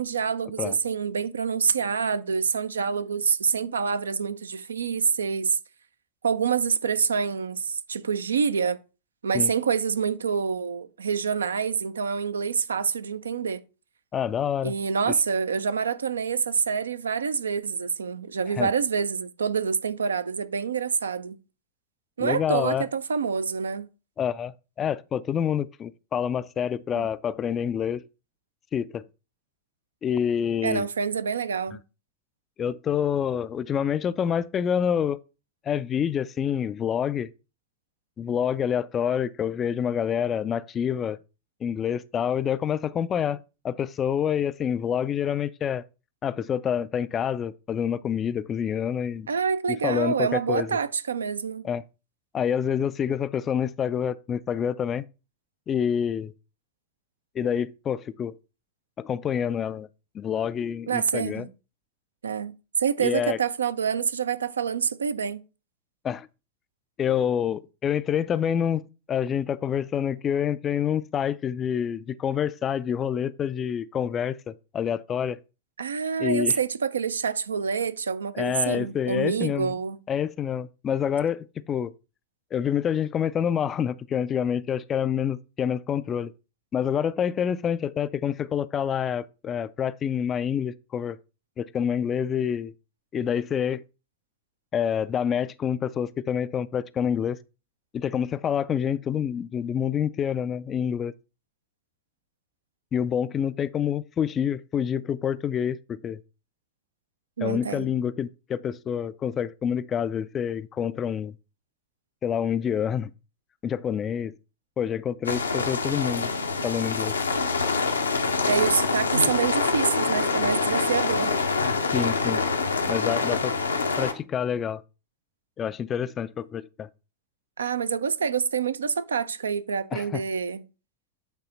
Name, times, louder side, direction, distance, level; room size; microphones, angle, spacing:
voice 1, 0.0-5.6 6.2-8.8 9.2-13.6 14.6-21.4 22.2-23.9 26.9-27.1 30.6-31.8 49.3-51.7 60.9-61.5 62.2-65.4 75.8-80.0 107.4-107.9 118.4-121.4 127.6-130.6, right 6 dB, 70° right, 0.4 m, -26 dB
voice 2, 14.1-14.7 15.1-15.2 18.6-18.7 22.2-22.9 24.2-28.0 28.7-29.0 30.0-30.9 32.6-35.2 35.7-37.3 38.2-41.2 41.6-45.8 46.2-49.3 49.7-50.8 51.6-51.8 52.3-55.0 55.7-56.3 57.4-58.3 59.0-59.9 60.1-61.5 63.0-63.4 66.0-66.3 67.0-75.4 76.2-76.6 78.3-79.7 80.1-81.9 82.5-86.3 86.7-91.2 91.6-92.7 93.1-93.8 94.7-97.4 97.9-101.1 102.9-106.2 107.4-111.4 112.2-113.1 113.6-114.4 114.8-116.3 116.6-117.1 121.9-122.4 122.9-123.6 124.0-124.8 125.6-126.9 129.9-130.2, left 8 dB, 25° left, 0.3 m, -27 dB
sound 1, 115.2-124.1, left 4 dB, 75° left, 0.7 m, -25 dB
8.2 x 3.4 x 4.0 m
figure-of-eight pair, 90°, 0 cm